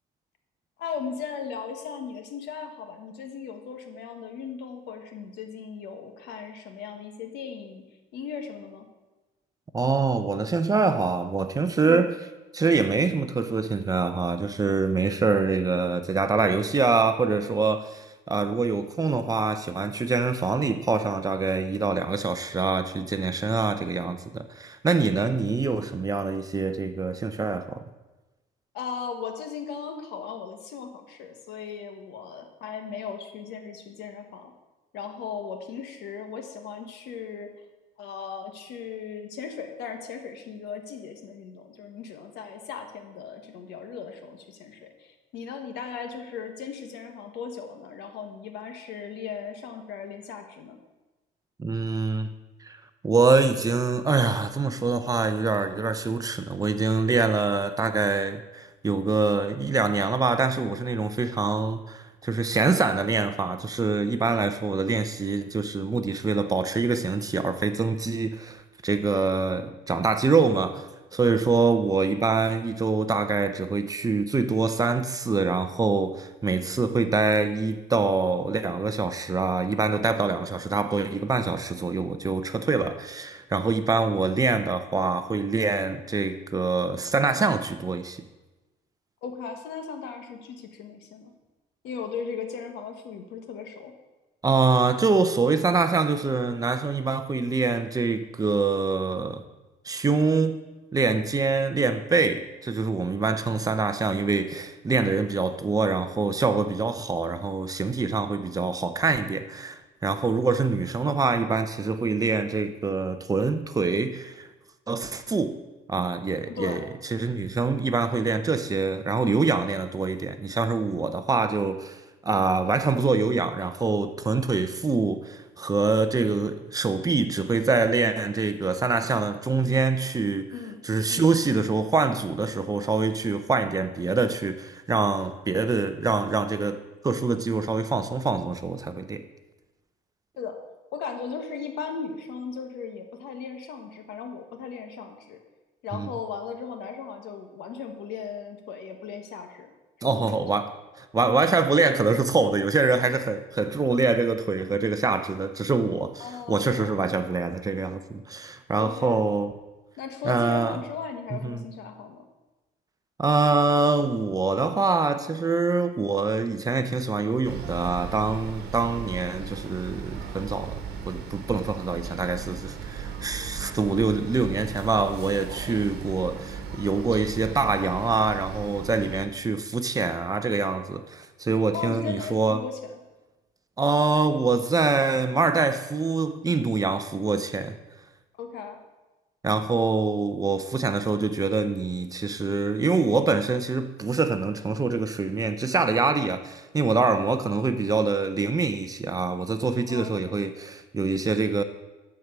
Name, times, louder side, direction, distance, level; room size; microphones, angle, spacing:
voice 1, 0.8-7.8 8.1-8.9 11.9-12.0 28.7-34.5 34.9-37.5 38.0-50.8 89.2-91.3 91.8-93.9 116.5-116.8 130.5-131.4 140.4-140.6 140.9-145.4 145.8-149.7 150.0-150.4 156.2-156.9 158.8-159.3 160.0-162.2 181.7-183.0 188.4-188.8 199.9-200.5, left 6 dB, 85° left, 1.4 m, -37 dB
voice 2, 9.7-12.1 12.5-27.8 51.6-52.3 52.6-70.9 71.1-88.2 94.4-99.4 99.8-100.6 100.9-114.5 114.9-115.6 115.9-116.8 117.1-130.5 130.8-136.8 137.0-139.2 145.9-146.1 150.0-150.7 151.0-159.5 160.2-160.8 161.4-161.6 163.2-170.8 171.1-182.6 183.8-187.8 189.4-201.6, right 4 dB, 20° right, 0.7 m, -25 dB
sound 1, 167.4-179.3, right 7 dB, 70° right, 1.2 m, -37 dB
12.5 x 4.8 x 6.7 m
cardioid pair, 110°, 17 cm